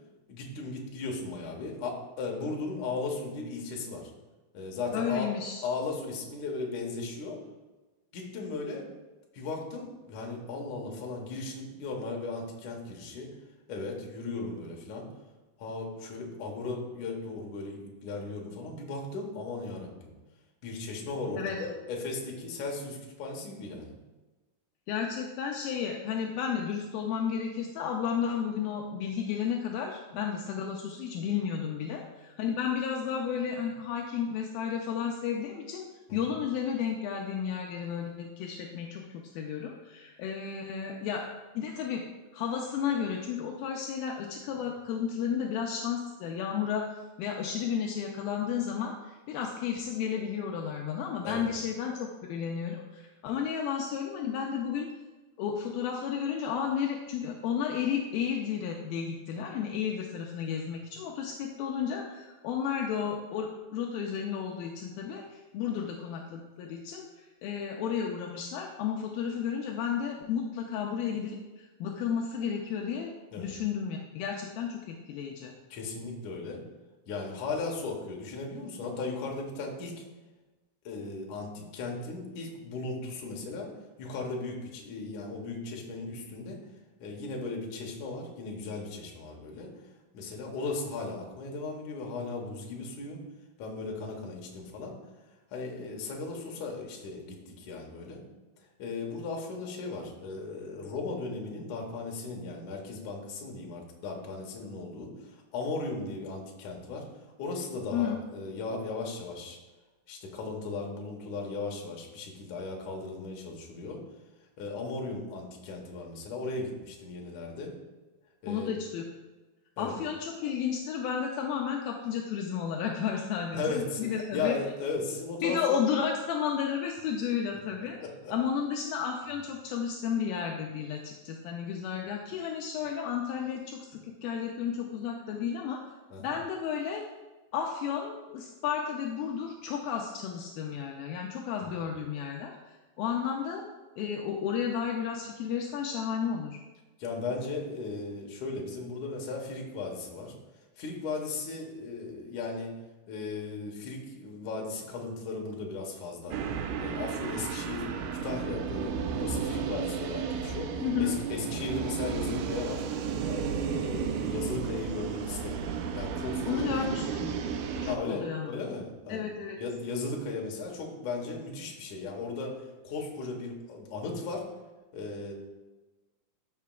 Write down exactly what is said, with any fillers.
Gittim git gidiyorsun bayağı bir. A- e, Burdur'un Ağlasun diye bir ilçesi var. E, zaten A- Öyleymiş. Ağlasun ismiyle böyle benzeşiyor. Gittim böyle bir baktım yani Allah Allah falan girişin normal bir antik kent girişi. Evet yürüyorum böyle falan. Ha şöyle Agora'ya doğru böyle ilerliyorum falan. Bir baktım aman yarabbim. Bir çeşme var ortada. Evet. Efes'teki Celsius kütüphanesi gibi yani. Gerçekten şeyi hani ben de dürüst olmam gerekirse ablamdan bugün o bilgi gelene kadar ben de Sagalasos'u hiç bilmiyordum bile. Hani ben biraz daha böyle hani hiking vesaire falan sevdiğim için Hı hı. yolun üzerine denk geldiğim yerleri böyle keşfetmeyi çok çok seviyorum. Ee, ya bir de tabii havasına göre çünkü o tarz şeyler açık hava kalıntılarında biraz şans ya yağmura veya aşırı güneşe yakalandığın zaman biraz keyifsiz gelebiliyor oralar bana ama ben de Evet. şeyden çok büyüleniyorum. Ama ne yalan söyleyeyim hani ben de bugün o fotoğrafları görünce aa nere çünkü onlar eriyip Eğirdir'e diye gittiler. Hani Eğirdir tarafını gezmek için motosiklette olunca onlar da o, o rota üzerinde olduğu için tabii Burdur'da konakladıkları için e, oraya uğramışlar. Ama fotoğrafı görünce ben de mutlaka buraya gidilip bakılması gerekiyor diye Evet. düşündüm yani. Gerçekten çok etkileyici. Kesinlikle öyle. Yani hala su akıyor. Düşünebiliyor musun? Hatta yukarıda bir tane ilk e, antik kentin ilk buluntusu mesela yukarıda büyük bir ç- e, yani o büyük çeşmenin üstünde e, yine böyle bir çeşme var. Yine güzel bir çeşme var böyle. Mesela orası hala akmaya devam ediyor ve hala buz gibi suyu. Ben böyle kana kana içtim falan. Hani e, Sagalasos'a işte gittik yani böyle. E, burada Afyon'da şey var. E, Roma döneminin darphanesinin yani Merkez Bankası'nın diyeyim artık darphanesinin olduğu Amorium diye bir antik kent var. Orası da daha Hmm. e, ya- yavaş yavaş işte kalıntılar, buluntular yavaş yavaş bir şekilde ayağa kaldırılmaya çalışılıyor. E, Amorium antik kenti var mesela. Oraya gitmiştim yenilerde. Onu da E, hiç duymadım. evet. Afyon çok ilginçtir. Bende tamamen kaplıca turizmi olarak var sadece. Evet. Bir de Ya tabii evet sizin o bir de tarafta o duraksamaları ve sucuğuyla tabii. Ama onun dışında Afyon çok çalıştığım bir yerde değil açıkçası. Hani güzergah ki hani şöyle Antalya'ya çok sık git gel yapıyorum çok uzakta değil ama Aha. ben de böyle Afyon, Isparta ve Burdur çok az çalıştığım yerler. Yani çok az gördüğüm yerler. O anlamda e, o- oraya dair biraz fikir verirsen şahane olur. Ya bence e, şöyle bizim burada mesela Frig Vadisi var. Frig Vadisi e, yani e, Frig Vadisi kalıntıları burada biraz fazla. E, Afyon, Eskişehir, Kütahya böyle burası Frig Vadisi olarak geçiyor. Hı hı. Eski, Eskişehir'de mesela Yazılıkaya var. E, Yazılıkaya'yı görmek isterim. Yani çok zor Onu değil. görmüştüm. Ha Çok öyle, oluyor ama. öyle mi? Ha. Evet Ya- evet. Yazılıkaya mesela çok bence müthiş bir şey. Yani orada koskoca bir anıt var. E,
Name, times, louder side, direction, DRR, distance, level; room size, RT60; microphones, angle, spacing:
voice 1, 0.3-4.1 4.5-5.3 5.6-7.4 8.1-8.9 9.3-13.3 13.7-15.1 15.6-20.1 20.6-23.9 51.2-51.4 73.3-73.5 75.7-76.6 77.1-79.9 80.8-83.7 84.0-86.6 87.0-89.7 90.1-93.2 93.6-94.9 95.5-98.2 98.8-107.0 107.4-109.6 110.1-114.0 114.6-117.7 118.4-118.8 119.8-119.9 123.5-124.1 124.3-125.8 128.0-128.3 136.1-136.3 141.6-141.9 147.0-150.3 150.8-152.7 153.1-156.4 156.8-162.8 163.2-165.6 165.9-166.9 167.9-169.2 169.6-174.5 174.9-175.3, left 3 dB, 65° left, 0 dB, 2.4 m, -36 dB
voice 2, 4.9-5.6 21.4-21.6 24.9-35.9 36.1-41.2 41.6-42.0 42.3-46.8 47.2-54.9 55.4-75.5 107.9-108.2 118.5-119.0 119.8-124.6 125.4-128.0 128.3-135.8 136.2-137.0 137.5-143.6 144.0-146.6 160.8-161.1 166.5-167.3 167.8-168.6 169.1-169.6, left 7 dB, 80° left, 1 dB, 2.4 m, -32 dB
sound 1, 156.3-168.0, right 7 dB, 85° right, 1.8 m, -33 dB
13.5 x 6.5 x 2.4 m, 1.2 s
omnidirectional pair, 4.4 m